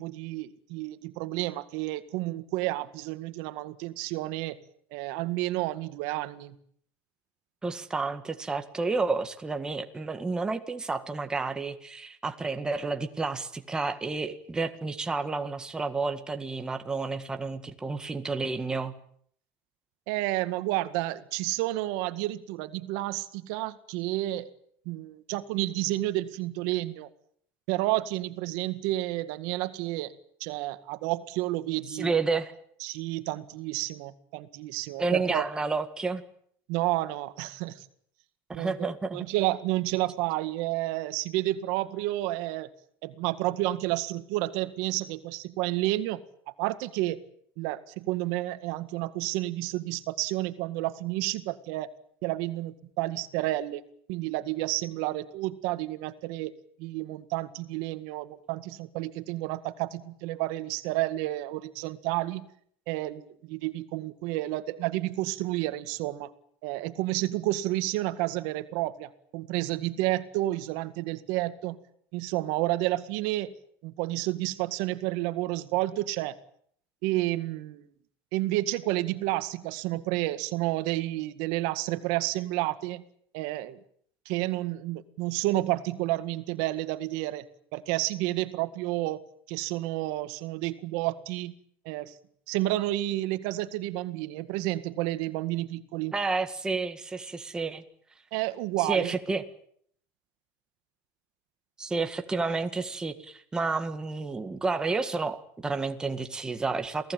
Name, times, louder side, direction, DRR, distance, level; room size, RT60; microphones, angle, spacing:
voice 1, 0.0-4.6 4.9-6.6 20.1-24.5 24.9-27.1 27.7-30.1 30.4-32.4 32.8-35.4 36.7-37.8 38.5-42.7 43.0-46.2 46.6-47.2 47.6-51.9 52.2-53.8 54.1-56.5 56.8-62.5 62.9-66.3 66.6-71.8 72.1-73.5 73.8-76.3 77.0-77.9 78.3-83.0 83.3-83.8 84.3-87.4 87.7-89.2 89.5-91.5 91.9-92.1 92.5-96.1 98.3-99.1, right 17 dB, 65° right, 11 dB, 1.9 m, -30 dB
voice 2, 7.6-18.9 31.9-32.5 35.0-36.2 38.5-39.2 96.1-97.8 98.8-99.4 101.8-107.1, right 4 dB, 10° right, 7 dB, 1.8 m, -30 dB
28.5 x 18.0 x 9.3 m, 0.65 s
cardioid pair, 155°, 7 cm